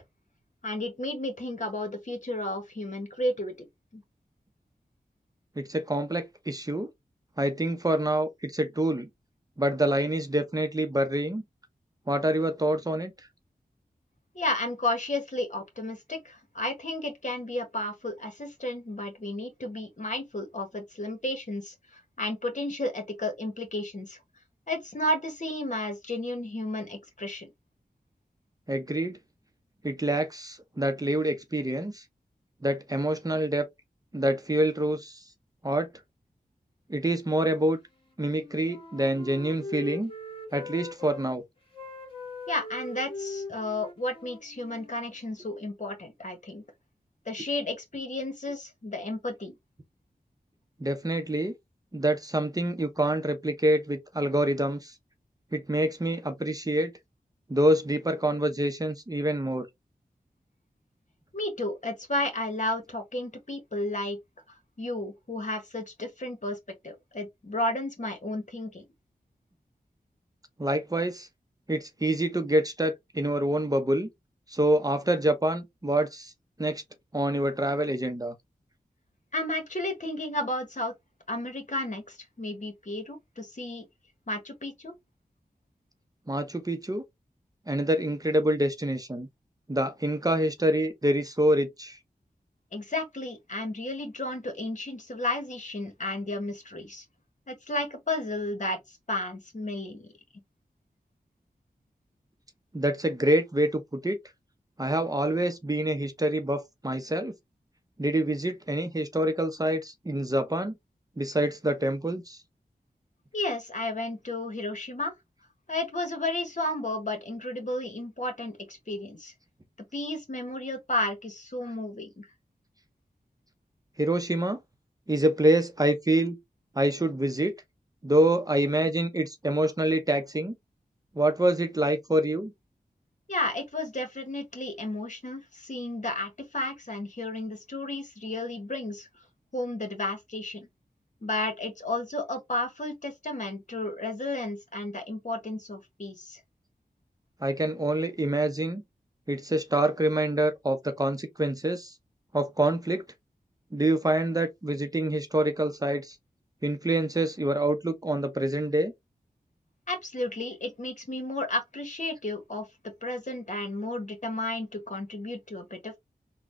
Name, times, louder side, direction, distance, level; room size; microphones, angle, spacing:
voice 1, 0.6-3.5 3.9-4.0 14.3-24.2 24.7-27.5 42.5-46.6 47.2-49.6 61.3-64.2 64.5-66.6 66.8-68.8 79.3-80.9 81.3-83.8 84.3-84.9 92.7-97.0 97.5-100.1 113.3-115.1 115.7-119.3 119.9-122.3 133.3-139.1 139.5-140.7 141.2-146.4 159.9-162.7 163.0-166.0, left 1 dB, 50° left, 1.4 m, -32 dB
voice 2, 5.6-6.9 7.4-9.1 9.6-11.4 12.1-13.1 28.7-29.1 29.8-32.0 32.6-33.7 34.1-35.2 35.6-35.9 36.9-37.8 38.2-40.1 40.5-41.4 50.8-51.5 51.9-54.9 55.5-56.9 57.5-59.7 70.6-71.3 71.7-74.1 74.5-76.3 76.6-76.8 77.1-78.3 86.3-87.0 87.7-89.3 89.7-92.0 102.7-104.2 104.8-107.3 108.0-110.7 111.2-112.4 124.0-124.6 125.1-126.4 126.8-127.5 128.0-130.5 131.1-132.5 147.4-148.8 149.3-151.9 152.3-153.0 153.7-156.2 156.6-158.9, right 1 dB, 25° right, 0.8 m, -26 dB
Wind instrument woodwind instrument, 38.3-41.2 41.7-45.6, left 2 dB, 35° left, 2.1 m, -41 dB
3.8 x 2.3 x 3.2 m
cardioid pair, 40°, 16 cm